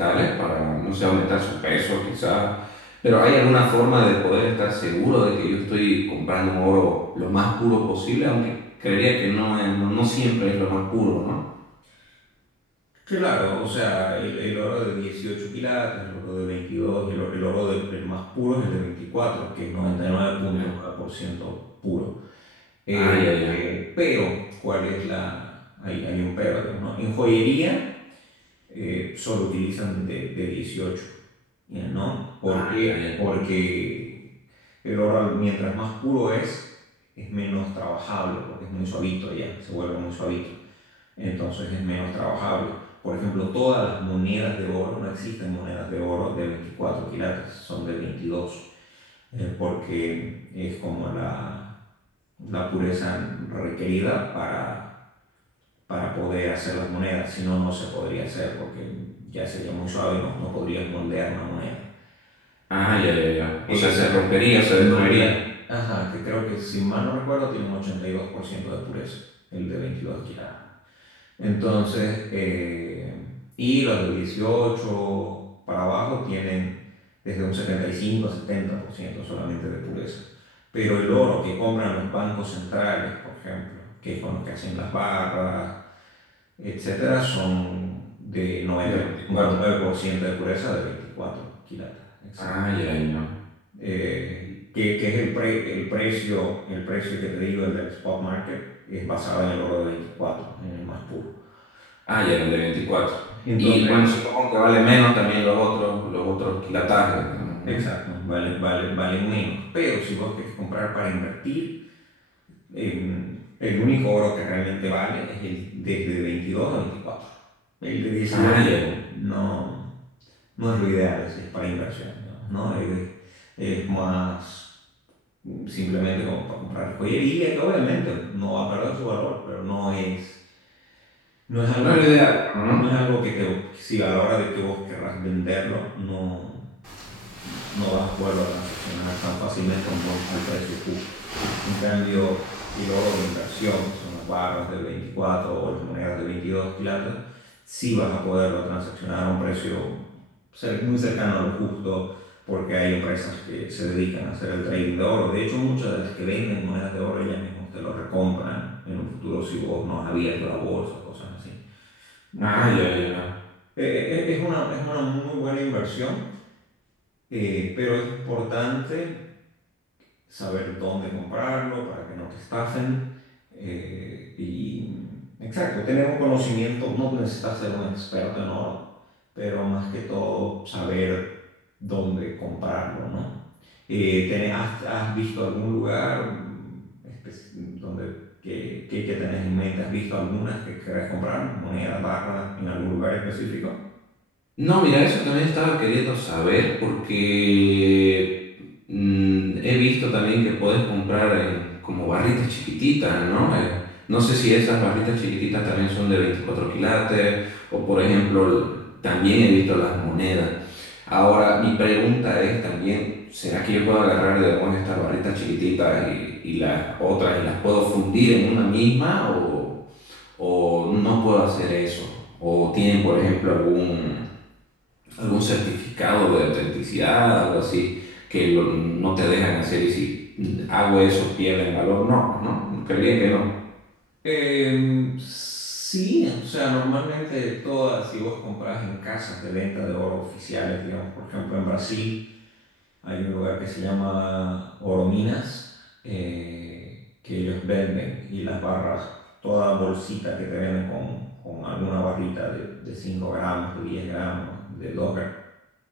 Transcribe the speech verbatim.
para, no sé, aumentar su peso quizás, pero ¿hay alguna forma de poder estar seguro de que yo estoy comprando un oro lo más puro posible? Aunque creería que no, es- no, no siempre es lo más puro, ¿no? Claro, o sea, el, el oro de dieciocho quilates, el oro de veintidós, el, oro el oro de- el más puro es el de veinticuatro, que es noventa y nueve punto Ya. nueve por ciento puro. Ah, ya, ya. Eh, pero, ¿cuál es la...? Hay, hay un pero, digamos, ¿no? En joyería eh, solo utilizan de, de dieciocho, ¿ya? ¿No? ¿Por Ah, ya, qué? ya. Porque el oro, mientras más puro es, es menos trabajable, porque es muy suavito ya, se vuelve muy suavito. Entonces es menos trabajable. Por ejemplo, todas las monedas de oro, no existen monedas de oro de veinticuatro quilates, son de veintidós, eh, porque es como la, la pureza requerida para, para poder hacer las monedas. Si no, no se podría hacer porque ya sería muy suave y no, no podrías moldear una moneda. Ah, ya, ya, ya. O sea, se Eh, rompería, se no destruiría. haría, ajá, que creo que si mal no recuerdo tiene un ochenta y dos por ciento de pureza, el de veintidós quilates. Entonces, eh, y los de dieciocho para abajo tienen desde un setenta y cinco a setenta por ciento solamente de pureza. Pero el oro que compran los bancos centrales, por ejemplo, que es con los que hacen las barras, etcétera, son de De noventa punto veinticuatro. nueve por ciento de pureza de veinticuatro quilates. Exacto. Ah, ya, ya. Eh, que, que es el, pre- el precio, el precio que te digo, el del spot market, es basado en el oro de veinticuatro, en el más puro. Ah, ya, el de veinticuatro. Y bueno, Entonces, supongo que vale menos también los otros, los otros quilatajes, ¿no? exacto, vale, vale, vale menos. Pero si vos querés comprar para invertir, eh, el único oro que realmente vale es el desde veintidós a veinticuatro. El de Ah, dieciocho ya. no, no es lo ideal, es, es para inversión, ¿no? Es, es más simplemente como para comprar joyería, que obviamente no va a perder su valor, pero no es, no es No algo es lo ideal, no es ¿no? algo que te, si a la hora de que vos querrás venderlo, no, no vas a poderlo transaccionar tan fácilmente a un buen- al precio justo. En cambio, el oro de inversión, que son las barras del veinticuatro o las monedas de veintidós quilates, sí vas a poderlo transaccionar a un precio cer- muy cercano a lo justo, porque hay empresas que se dedican a hacer el trading de oro. De hecho, muchas de las que venden monedas de oro ellas mismas te lo recompran en un futuro si vos no has abierto la bolsa, cosas así. Ah, ya, Entonces, ya. eh, eh, es una, es una muy buena inversión, eh, pero es importante saber dónde comprarlo para que no te estafen. eh, y, exacto, tener un conocimiento, no necesitas ser un experto en oro, pero más que todo saber dónde comprarlo, ¿no? Eh, ¿tenés- has, has visto algún lugar mm, espe- donde, que, que, que tenés en mente? ¿Has visto algunas que querés comprar, monedas, barras, en algún lugar específico? No, mira, eso también estaba queriendo saber porque mm, he visto también que puedes comprar eh, como barritas chiquititas, ¿no? Eh, no sé si esas barritas chiquititas también son de veinticuatro quilates o por ejemplo, también he visto las monedas. Ahora, mi pregunta es también, ¿será que yo puedo agarrar de alguna de estas barritas chiquititas y, y las otras y las puedo fundir en una misma o, o no puedo hacer eso? ¿O tienen, por ejemplo, algún algún certificado de autenticidad, algo así, que lo- no te dejan hacer y si hago eso pierden valor? No, no, creería que no. Em, sí, o sea, normalmente todas, si vos compras en casas de venta de oro oficiales, digamos, por ejemplo, en Brasil hay un lugar que se llama Oro Minas, eh, que ellos venden y las barras, toda bolsita que te venden con, con alguna barrita de, de cinco gramos, de diez gramos, de dos gramos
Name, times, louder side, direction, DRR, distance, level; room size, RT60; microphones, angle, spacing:
voice 1, 0.0-8.5 8.8-11.4 20.5-20.6 22.9-23.5 32.5-33.1 62.7-65.3 70.4-70.5 88.8-89.5 92.4-93.3 102.1-103.2 103.6-107.8 118.3-118.9 131.8-132.8 162.4-163.3 194.6-198.3 198.9-203.7 204.1-213.1 213.3-219.7 220.1-224.2 225.2-230.1 230.4-233.5, left 1 dB, 35° left, -8 dB, 0.8 m, -21 dB
voice 2, 13.1-22.6 22.9-27.9 28.7-31.1 31.7-34.2 34.8-36.6 37.2-40.5 41.2-42.8 43.0-48.6 48.9-51.7 52.4-54.9 55.9-61.8 62.7-62.9 63.7-64.0 64.8-65.4 65.7-69.1 69.5-70.5 71.0-75.4 75.7-76.8 77.2-80.2 80.7-86.1 86.6-89.0 89.3-91.9 92.2-92.5 93.7-101.9 103.5-104.2 107.7-111.7 112.5-117.3 117.8-120.0 120.6-124.6 125.4-130.3 131.5-132.0 132.7-136.7 137.1-141.0 141.6-150.1 150.5-162.6 162.9-163.1 163.8-166.3 167.3-169.2 170.3-173.1 173.5-178.8 179.4-181.3 181.8-188.2 188.4-193.8 234.2-242.2 243.0-247.0 247.2-249.1 249.4-255.2, equal, 75° left, -7 dB, 0.6 m, -26 dB
Moving in Bed, 136.8-144.6, equal, 5° right, 0.7 m, -36 dB
3.1 x 2.0 x 2.7 m, 0.85 s
head